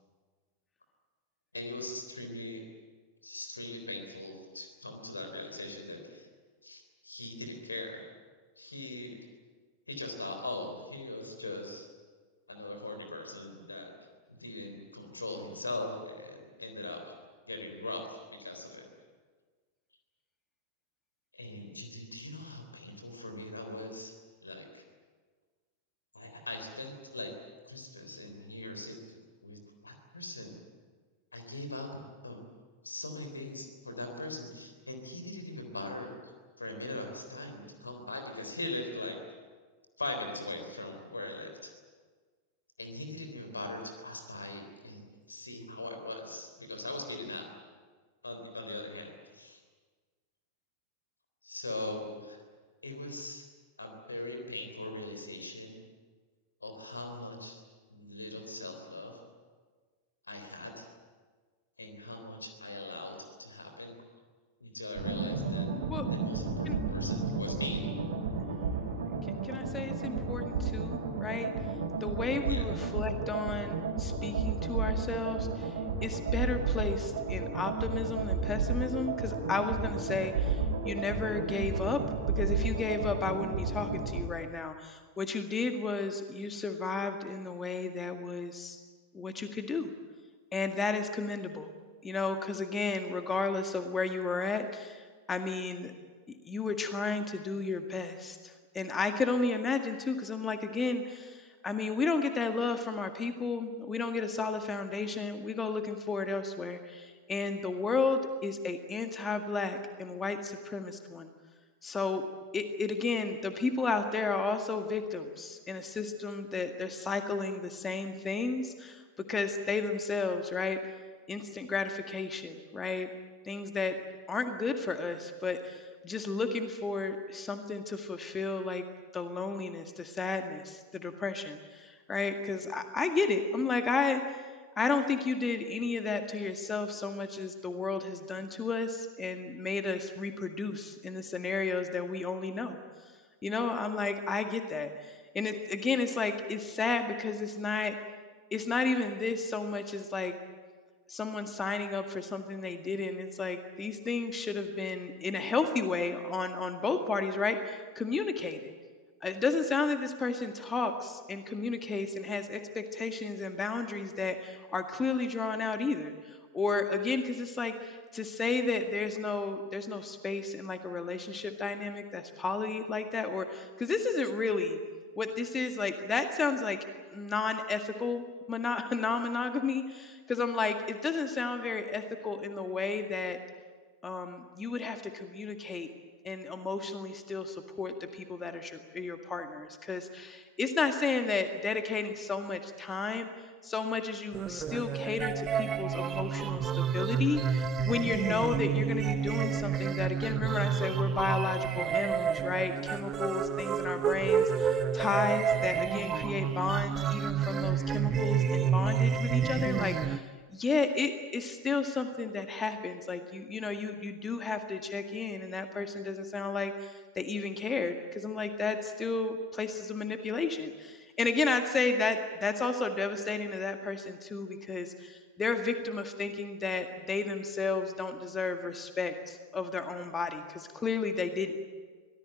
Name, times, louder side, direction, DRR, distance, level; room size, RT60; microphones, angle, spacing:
voice 1, 1.5-2.6 3.2-6.3 6.6-8.0 8.6-9.2 9.9-11.9 12.5-13.9 14.3-17.1 17.5-18.9 21.3-24.1 24.4-24.8 26.1-27.3 27.7-30.6 31.3-32.4 32.8-36.2 36.6-39.2 40.0-41.7 42.8-47.5 48.2-49.6 51.4-52.4 52.8-53.4 53.8-55.8 56.6-57.6 57.9-59.2 60.3-60.9 61.8-64.0 64.6-65.7 66.1-67.9 72.4-72.7, left 2 dB, 80° left, 7 dB, 3.6 m, -41 dB
sound 1, 65.0-84.2, right 4 dB, 60° right, 3.5 m, -32 dB
voice 2, 69.4-71.5 72.0-82.0 82.4-88.8 89.1-89.9 90.5-91.7 92.0-95.9 96.5-111.3 111.8-112.3 112.5-119.0 119.3-120.8 121.3-123.1 123.4-124.0 124.3-128.9 129.1-134.2 134.8-142.8 143.4-148.0 148.5-150.3 151.1-158.7 159.2-174.8 175.2-176.8 177.1-183.4 184.0-185.9 186.2-231.6, left 4 dB, 20° left, 6 dB, 1.9 m, -33 dB
sound 2, 194.3-210.2, right 7 dB, 25° right, 0.9 m, -30 dB
25.5 x 18.0 x 9.0 m, 1.5 s
figure-of-eight pair, 90°, 0 cm